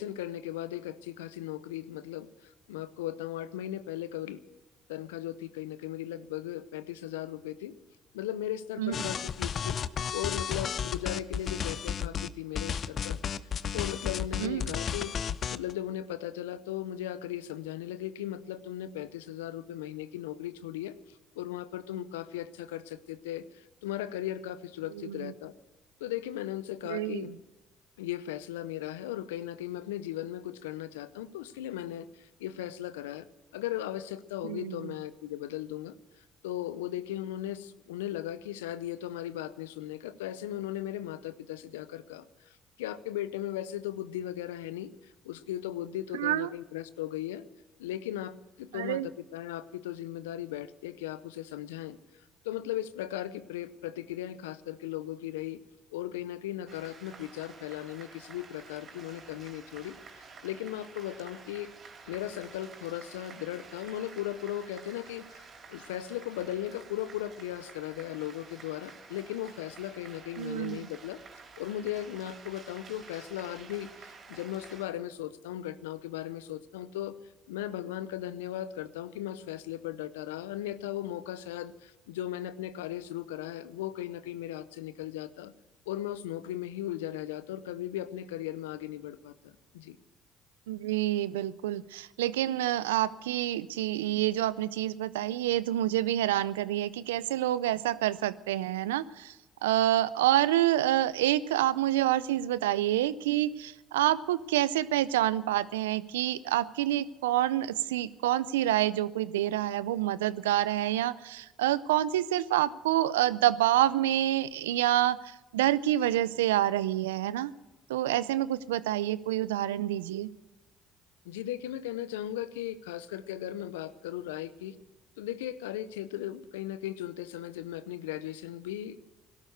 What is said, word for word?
करने के बाद एक अच्छी खासी नौकरी, मतलब मैं आपको बताऊँ आठ महीने पहले कल तनख्वाह जो थी कहीं न कहीं मेरी लगभग पैंतीस हज़ार रुपए थी। मतलब मेरे स्तर पर हुँ। काफ़ी ठीक थी और मतलब गुज़ारे के लिए भी कहते हैं काफ़ी थी मेरे स्तर पर। तो मतलब उन्होंने ये हुँ। कहा कि मतलब जब उन्हें पता चला तो मुझे आकर ये समझाने लगे कि मतलब तुमने पैंतीस हज़ार रुपए महीने की नौकरी छोड़ी है और वहाँ पर तुम काफ़ी अच्छा कर सकते थे, तुम्हारा करियर काफ़ी सुरक्षित हुँ। रहता। तो देखिए मैंने उनसे कहा कि जी। ये फ़ैसला मेरा है और कहीं न कहीं मैं अपने जीवन में कुछ करना चाहता हूँ, तो उसके लिए मैंने ये फ़ैसला करा है। अगर आवश्यकता होगी तो हुँ। मैं चीज़ें बदल दूँगा। तो वो देखिए उन्होंने स उन्हें लगा कि शायद ये तो हमारी बात नहीं सुनने का, तो ऐसे में उन्होंने मेरे माता-पिता से जाकर कहा कि आपके बेटे में वैसे तो बुद्धि वग़ैरह है नहीं, उसकी तो बुद्धि तो कहीं न हाँ। कहीं भ्रष्ट हो गई है, लेकिन आपके तो अरे! माता-पिता हैं, आपकी तो ज़िम्मेदारी बैठती है कि आप उसे समझाएँ। तो मतलब इस प्रकार की प्रे प्रतिक्रियाएँ ख़ास करके लोगों की रही और कहीं न कहीं नकारात्मक विचार फैलाने में किसी भी प्रकार की उन्होंने कमी नहीं छोड़ी। लेकिन मैं आपको बताऊँ कि मेरा संकल्प थोड़ा-सा दृढ़ था। उन्होंने पूरा-पूरा वो कहते हैं ना कि फैसले को बदलने का पूरा-पूरा प्रयास करा गया लोगों के द्वारा, लेकिन वो फैसला कहीं न कहीं मैंने नहीं हुँ। बदला और मुझे मैं आपको बताऊँ कि वो फैसला आज भी जब मैं उसके बारे में सोचता हूँ, उन घटनाओं के बारे में सोचता हूँ, तो मैं भगवान का धन्यवाद करता हूँ कि मैं उस फैसले पर डटा रहा। अन्यथा वो मौका शायद जो मैंने अपने कार्य शुरू करा है, वो कहीं न कहीं मेरे हाथ से निकल जाता और मैं उस नौकरी में ही उलझा रह जाता और कभी भी अपने करियर में आगे नहीं बढ़ पाता। जी। जी, बिल्कुल। लेकिन अ, आपकी ची ये जो आपने चीज़ बताई, ये तो मुझे भी हैरान कर रही है कि कैसे लोग ऐसा कर सकते हैं, है ना? अ, और अ, एक आप मुझे और चीज़ बताइए कि आप कैसे पहचान पाते हैं कि आपके लिए कौन-सी कौन-सी राय जो कोई दे रहा है, वो मददगार है या अ, कौन-सी सिर्फ़ आपको अ, दबाव में या डर की वज़ह से आ रही है, है ना? तो ऐसे में कुछ बताइए, कोई उदाहरण दीजिए। जी देखिए, मैं कहना चाहूँगा कि ख़ास करके अगर मैं बात करूँ राय की, तो देखिए कार्य क्षेत्र कहीं न कहीं चुनते समय जब मैं अपनी ग्रेजुएशन भी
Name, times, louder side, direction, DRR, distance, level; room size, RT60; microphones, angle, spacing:
voice 1, 0.0-4.4 4.9-7.8 8.1-9.8 10.1-13.2 13.7-15.1 15.5-21.0 21.3-25.5 26.0-27.3 28.0-33.3 33.5-35.9 36.4-47.4 47.8-52.0 52.4-55.6 55.9-61.7 62.1-71.2 71.6-77.1 77.5-85.5 85.9-90.0 121.2-124.8 125.2-129.1, left 12 dB, 85° left, 16 dB, 0.7 m, -37 dB
sound 1, 8.9-12.3 12.5-15.7, left 7 dB, 50° left, 0.7 m, -33 dB
voice 2, 25.0-25.3 26.9-27.3 34.4-34.8 46.1-46.5 48.7-49.1 70.4-70.9 90.7-99.3 99.6-117.5 117.9-120.3, right 13 dB, 85° right, 18 dB, 0.5 m, -27 dB
cathedral applause, 56.7-74.8, right 5 dB, 50° right, 4.0 m, -51 dB
17.5 x 12.0 x 6.6 m, 1.1 s
hypercardioid pair, 60°, 0 cm